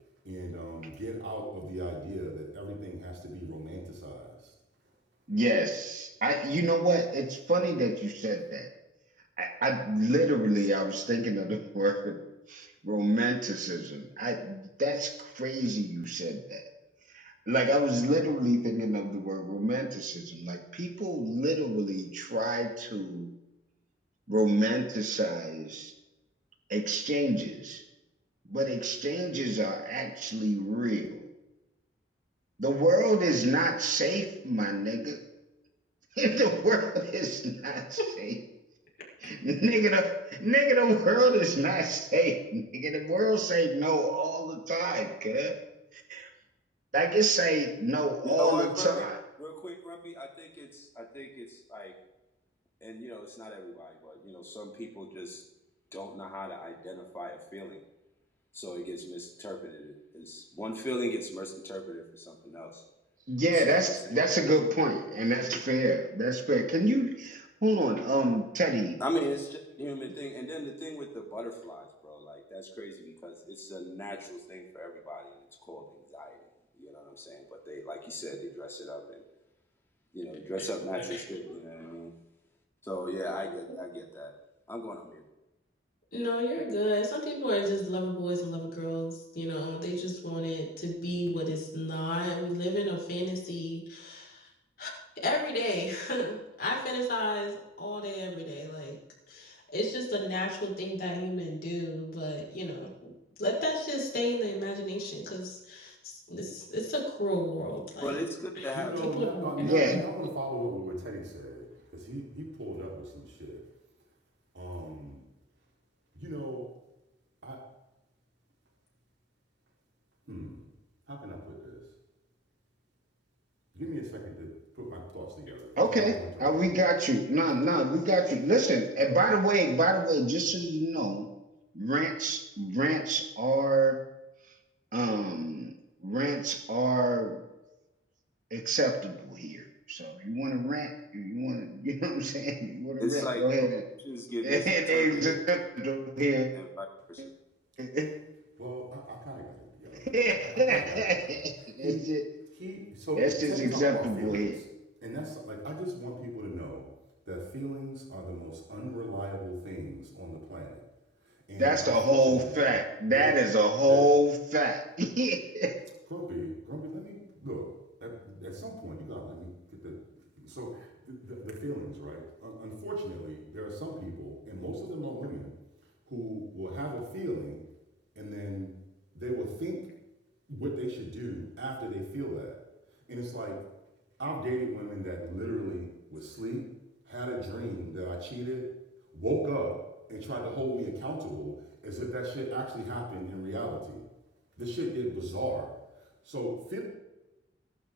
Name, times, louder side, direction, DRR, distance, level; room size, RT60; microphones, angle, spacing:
voice 1, 0.2-4.5 108.7-113.6 114.5-115.2 116.1-116.7 117.4-117.6 120.3-120.7 121.1-121.8 123.7-126.8 148.6-150.1 150.4-151.4 151.8-152.0 152.6-154.6 155.0-156.9 157.3-160.8 161.2-162.7 163.1-163.3 163.8-164.0 166.1-167.7 168.0-170.0 170.4-175.5 176.1-177.6 178.1-178.7 179.1-179.9 180.5-182.6 183.1-183.6 184.2-186.6 187.1-188.7 189.1-189.8 190.1-194.0 194.6-195.7 196.0-196.8, right 1 dB, 85° right, -2 dB, 4.6 m, -37 dB
voice 2, 5.3-8.7 9.4-12.2 12.5-16.6 17.1-23.4 24.3-25.9 26.7-27.8 28.5-31.2 32.6-35.2 36.2-38.3 39.2-45.6 46.1-46.3 46.9-49.2 63.3-69.0 109.6-110.0 125.8-131.3 131.7-134.0 134.9-135.7 136.0-137.4 138.5-143.8 144.4-146.5 147.2-147.3 147.8-148.1 150.0-152.2 153.2-154.6 161.6-165.7, right 1 dB, 45° right, 5 dB, 2.3 m, -27 dB
voice 3, 48.2-49.0 49.4-51.9 52.8-55.4 55.9-57.8 58.5-62.8 63.5-64.4 69.0-76.4 76.8-79.2 80.1-82.1 82.8-84.3 84.7-85.2 108.0-109.1 109.6-109.7 143.0-143.7 144.0-145.4 146.5-147.2, equal, 15° left, 1 dB, 2.9 m, -38 dB
voice 4, 86.1-94.5 94.8-94.9 95.2-99.0 99.3-103.1 103.4-108.2 108.6-108.7 109.2-109.5 109.9-110.0 128.7-129.1, equal, 55° left, -2 dB, 5.7 m, -33 dB
22.0 x 12.0 x 4.0 m, 0.97 s
head